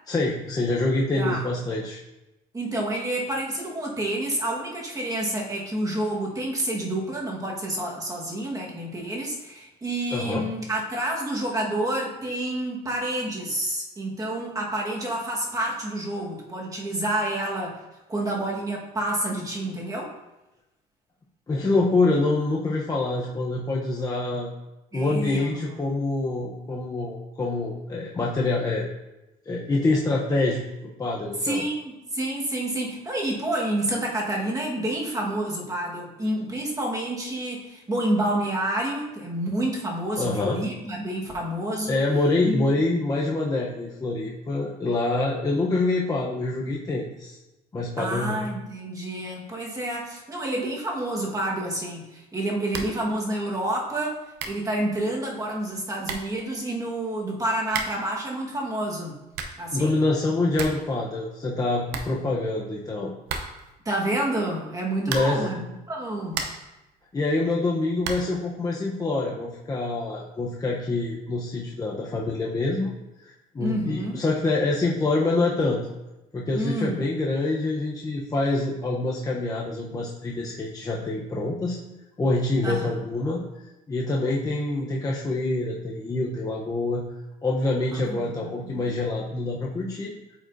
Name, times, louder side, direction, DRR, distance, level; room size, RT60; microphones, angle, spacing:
voice 1, 0.1-2.0 10.1-10.4 21.5-24.5 24.9-28.9 29.5-30.6 31.0-31.6 40.2-40.6 41.9-47.4 47.7-48.4 59.7-63.1 65.1-65.5 67.1-72.9 73.2-75.8 76.3-81.8 82.2-83.4 83.9-87.0 87.4-90.1, left 2 dB, 20° left, -3 dB, 0.8 m, -26 dB
voice 2, 2.5-17.7 18.1-20.1 24.9-25.7 31.4-41.9 42.4-42.6 48.0-59.2 59.6-60.0 63.8-66.4 73.6-74.2 76.5-77.0 82.6-82.9 87.9-88.9, right 1 dB, 20° right, -2 dB, 1.5 m, -29 dB
sound 1, 52.7-53.1 53.3-53.4 54.0-54.1 54.4-54.7 55.6-55.7 56.0-56.4 57.7-58.1 59.1-59.7 60.1-60.2 60.3-60.9 61.2-61.3 61.5-61.6 61.9-62.7 63.2-63.8 65.0-65.5 66.0-66.8 68.0-68.4, right 5 dB, 85° right, 0.8 m, -34 dB
8.4 x 5.0 x 2.7 m, 0.97 s
cardioid pair, 110°, 17 cm